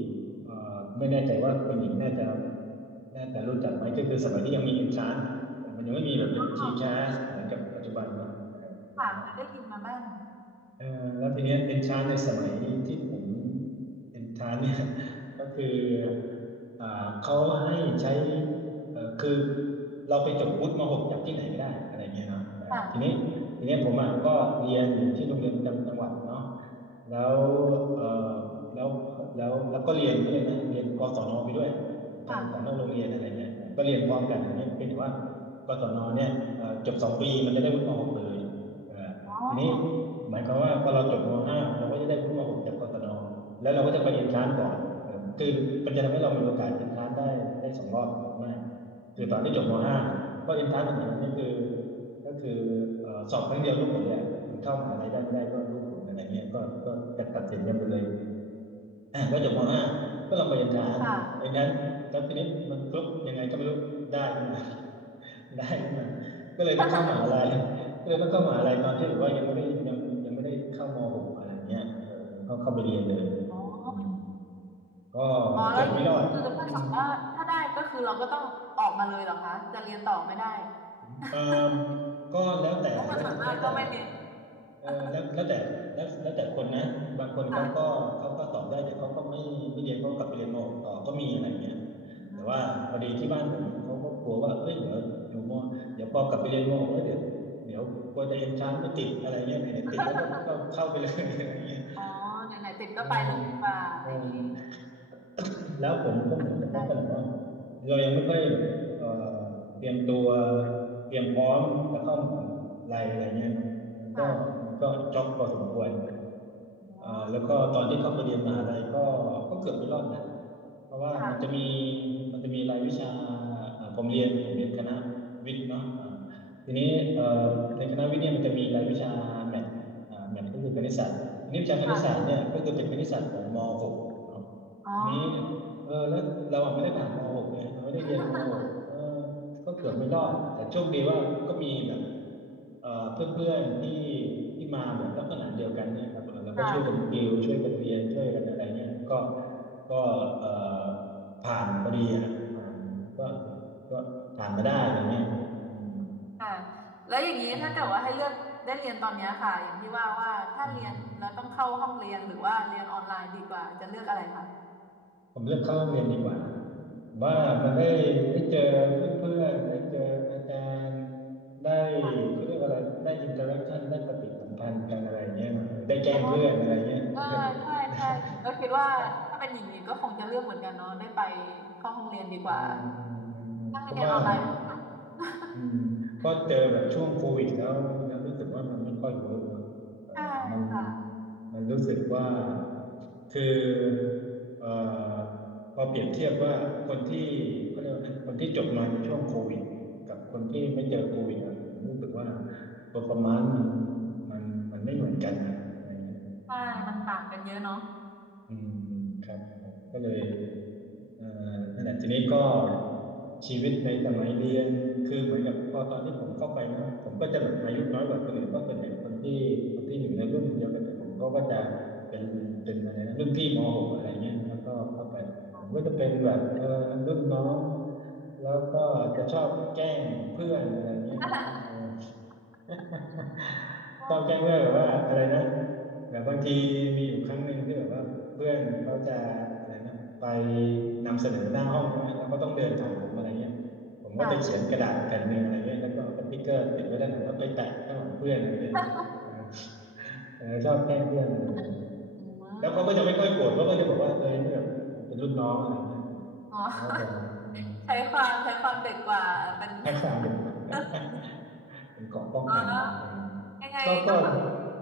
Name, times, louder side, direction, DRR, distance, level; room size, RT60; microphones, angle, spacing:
voice 1, 0.0-2.5 3.1-5.3 5.6-9.2 10.8-13.7 14.1-16.4 16.8-18.5 18.9-19.6 20.1-26.5 27.1-31.8 32.2-35.2 35.7-38.5 38.9-39.1 39.5-39.9 40.2-48.6 49.2-50.2 50.5-51.8 52.2-58.1 59.1-61.1 61.4-64.7 65.2-73.4 73.9-74.3 75.1-76.9 81.0-81.9 82.3-83.9 84.8-91.8 92.4-97.2 97.6-102.2 103.0-103.5 104.0-104.8 105.1-107.3 107.8-108.7 109.0-110.8 111.1-112.5 112.8-113.7 114.0-116.0 117.0-120.2 120.9-125.0 125.4-126.4 126.7-129.7 130.1-131.2 131.5-133.9 134.3-134.4 135.0-135.4 135.8-139.4 139.7-142.0 142.8-149.5 149.9-151.0 151.4-153.5 153.9-154.1 154.4-155.4 155.7-156.1 157.6-157.7 160.6-161.3 165.4-166.5 167.1-171.1 171.6-177.4 177.9-178.2 182.5-184.4 185.5-189.6 190.1-190.9 191.5-192.8 193.3-194.1 194.6-195.3 195.8-199.6 200.1-202.7 202.9-205.5 205.8-206.3 206.6-207.0 208.5-210.4 211.2-212.8 213.4-221.7 222.1-225.3 225.6-227.8 228.4-231.3 231.7-231.9 232.7-235.6 236.1-238.1 238.4-243.6 244.0-248.8 249.3-249.7 250.0-251.8 252.1-252.2 252.6-254.7 255.0-256.2 256.7-257.8 259.8-260.4 260.7-261.4 261.7-262.7 263.0-263.4 263.8-264.4, right 1 dB, 35° right, 5 dB, 5.2 m, -29 dB
voice 2, 6.4-6.7 9.0-10.2 22.7-23.0 32.3-32.6 39.3-39.8 49.2-49.4 61.0-61.3 66.8-67.1 73.5-73.9 75.6-76.0 76.3-80.7 81.2-81.8 83.0-84.1 84.8-85.1 87.5-87.7 92.2-92.7 100.0-100.4 102.0-103.3 103.6-104.5 106.7-106.9 114.1-114.4 116.8-117.3 121.1-121.4 131.9-132.0 134.8-135.5 138.0-138.7 139.8-139.9 146.6-146.9 155.8-156.0 156.4-156.7 157.1-158.4 158.6-164.5 167.3-167.5 172.0-172.1 176.2-176.4 177.1-182.8 183.7-184.8 185.2-185.6 190.1-191.0 206.5-207.9 210.1-210.3 225.5-225.7 231.2-231.6 234.0-234.2 244.2-244.4 248.7-249.0 252.2-252.9 256.5-257.1 257.5-260.0 260.7-260.8 261.1-261.2 262.5-262.9 263.6-264.3, right 1 dB, 10° right, 1 dB, 3.3 m, -32 dB
26.0 x 20.5 x 8.9 m, 2.6 s
head